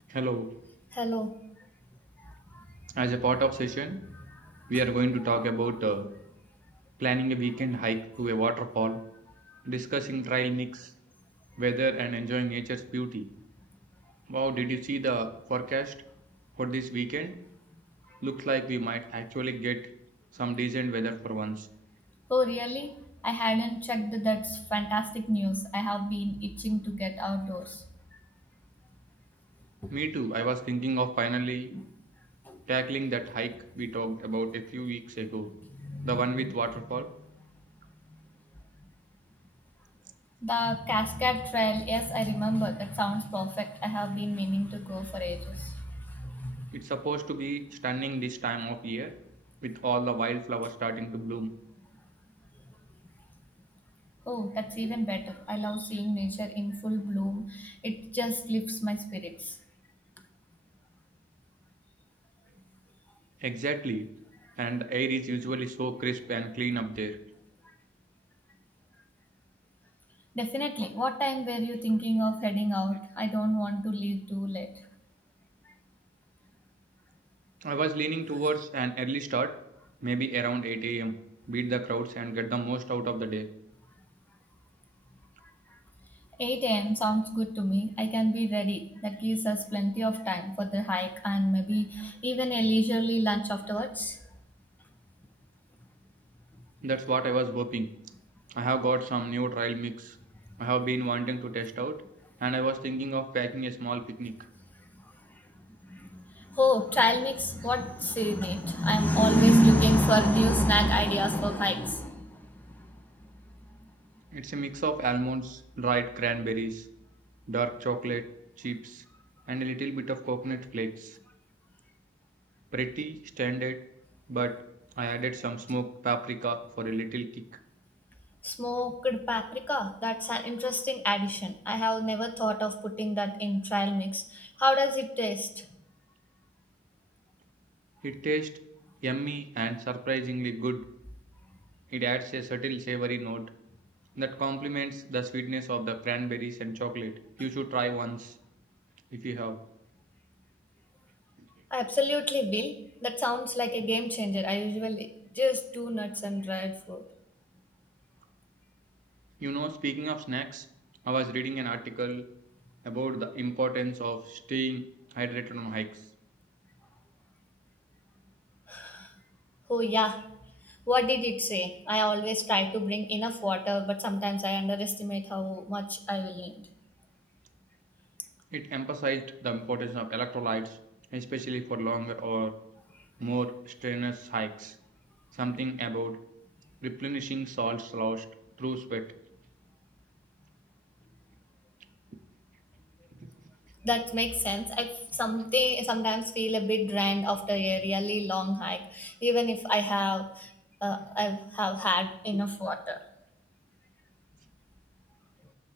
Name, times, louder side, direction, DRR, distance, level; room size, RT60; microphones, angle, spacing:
voice 1, 0.1-0.5 2.9-4.0 4.7-6.1 7.0-9.0 9.6-10.9 11.6-13.3 14.3-15.9 16.6-17.4 18.2-19.8 20.3-21.7 29.9-31.7 32.7-35.5 36.0-37.1 46.7-49.1 49.6-51.5 63.4-64.1 64.6-67.2 72.6-72.7 77.6-79.5 80.0-81.1 81.5-83.5 93.8-93.9 96.8-97.9 98.5-100.2 100.6-102.0 102.4-104.3 114.3-116.9 117.5-118.2 118.6-119.0 119.5-121.2 122.7-123.8 124.3-124.5 125.0-127.4 138.0-138.5 139.0-140.8 141.9-143.4 144.2-147.1 147.4-148.3 149.1-149.6 159.4-160.7 161.0-162.2 162.8-164.8 165.1-165.9 178.5-180.8 181.1-182.5 183.2-184.7 185.3-186.2 186.8-188.3 188.6-189.1, right 3 dB, 45° right, 10 dB, 0.5 m, -31 dB
voice 2, 0.9-1.3 2.5-2.7 9.5-9.6 22.3-22.9 23.2-27.8 31.7-31.8 32.5-32.6 35.7-36.3 40.4-46.7 54.3-59.6 70.4-74.7 86.4-94.2 105.9-112.4 128.4-135.7 151.7-152.7 153.0-155.1 155.4-157.0 168.7-169.1 169.7-170.2 170.9-176.7 193.8-200.5 200.8-203.0, equal, 10° left, 7 dB, 0.6 m, -29 dB
8.7 x 6.5 x 4.8 m, 0.82 s
head